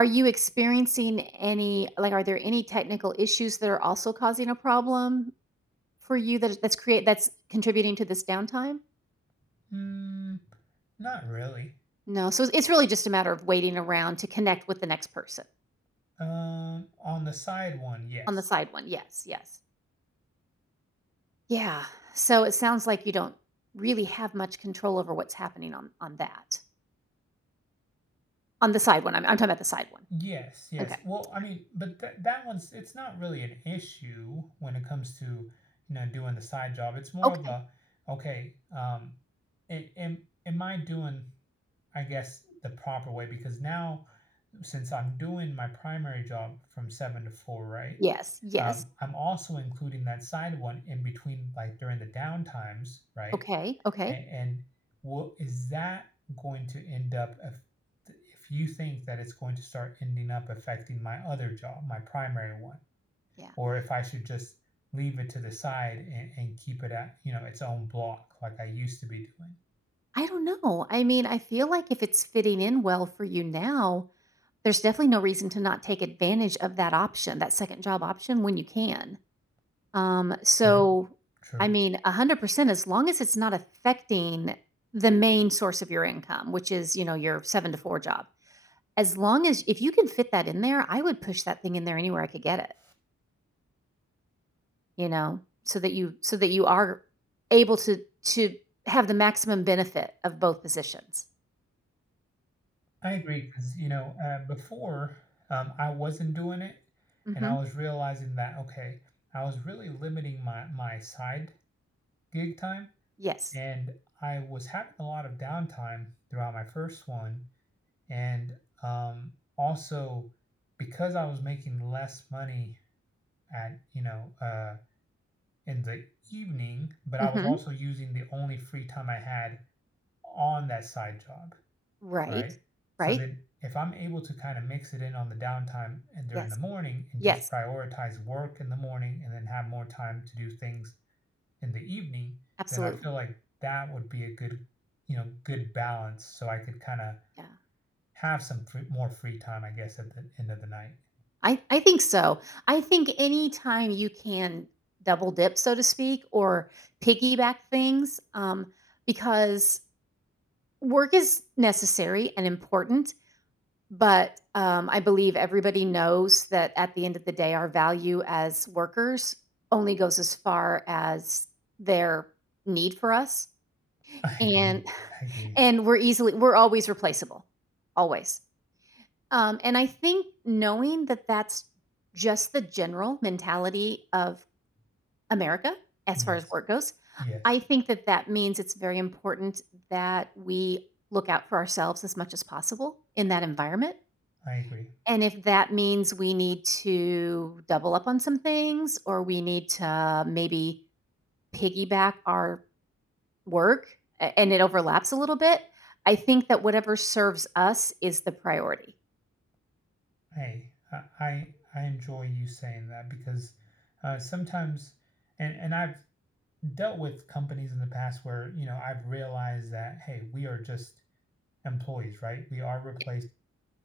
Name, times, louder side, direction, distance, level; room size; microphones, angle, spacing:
voice 1, 0.0-5.3 6.1-8.8 12.1-15.0 15.3-15.4 18.3-19.4 21.5-23.3 23.7-26.6 28.6-29.8 37.2-37.3 48.0-48.7 53.5-54.1 63.4-63.5 70.1-74.0 74.6-79.2 79.9-81.1 81.6-83.6 83.8-84.5 84.9-88.2 89.0-92.7 95.0-95.4 95.7-97.0 97.5-98.5 98.9-101.0 107.3-107.6 113.2-113.5 127.2-127.6 132.0-132.4 133.0-133.2 136.3-136.4 137.2-137.4 142.8-143.0 151.4-154.6 155.1-158.7 159.1-159.8 160.8-163.1 163.9-164.3 164.5-169.3 169.7-171.4 171.8-172.2 172.7-173.4 174.1-177.4 178.0-178.4 179.3-181.6 182.2-184.3 185.3-185.8 186.1-189.5 189.9-190.8 191.1-193.9 195.1-200.7 201.5-202.6 203.5-203.8 204.2-208.2 208.4-208.8, right 1 dB, 10° right, 1.1 m, -26 dB
voice 2, 9.7-10.4 11.0-11.7 16.2-18.4 30.1-35.5 35.9-37.6 38.1-39.1 39.7-41.3 41.9-44.2 44.5-48.0 48.6-53.4 54.1-54.6 55.0-57.6 58.1-62.8 63.6-64.5 64.9-69.6 80.6-80.9 81.4-81.7 103.0-106.8 107.3-109.0 109.3-111.5 112.3-112.9 113.5-117.5 118.1-120.3 120.8-122.8 123.5-124.8 125.7-129.6 130.2-131.6 132.3-132.5 133.0-140.9 141.6-142.4 142.7-143.3 143.6-144.6 145.1-147.2 148.1-150.9 174.2-174.8 175.1-175.6 186.1-186.4 187.2-187.5 194.4-194.9 210.3-213.5 214.0-214.9 215.4-216.0 216.6-220.9 221.6-223.2, right 1 dB, 10° left, 6.4 m, -35 dB
11.0 x 6.9 x 8.3 m
cardioid pair, 45°, 30 cm